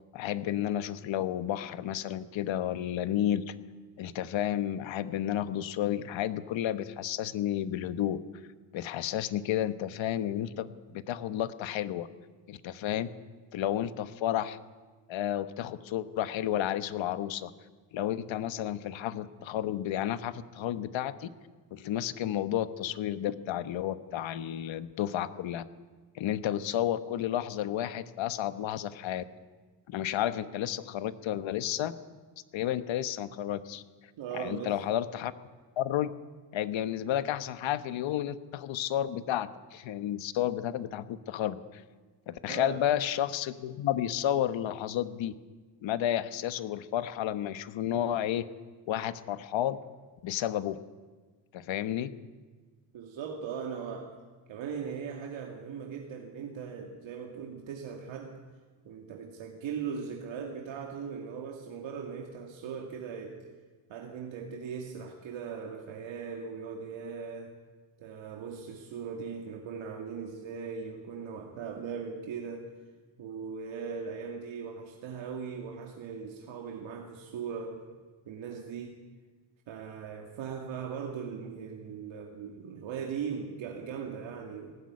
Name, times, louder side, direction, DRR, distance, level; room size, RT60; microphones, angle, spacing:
voice 1, 0.1-3.5 4.0-8.2 8.7-12.1 12.5-13.1 13.5-14.6 15.1-17.5 17.9-21.3 21.7-25.6 26.1-29.2 29.9-31.9 32.5-33.8 34.3-35.3 35.8-36.1 36.5-41.8 42.3-45.3 45.8-48.5 48.9-49.8 50.2-50.8 51.5-52.1, left 11 dB, 85° left, 13 dB, 1.2 m, -31 dB
voice 2, 34.2-34.8 42.5-42.8 52.9-54.2 54.5-58.4 58.8-63.5 63.9-67.5 68.0-72.7 73.2-77.8 78.2-79.0 79.7-84.8, right 6 dB, 85° right, 2 dB, 2.4 m, -39 dB
19.5 x 17.0 x 9.7 m, 1.4 s
cardioid pair, 160°, 45 cm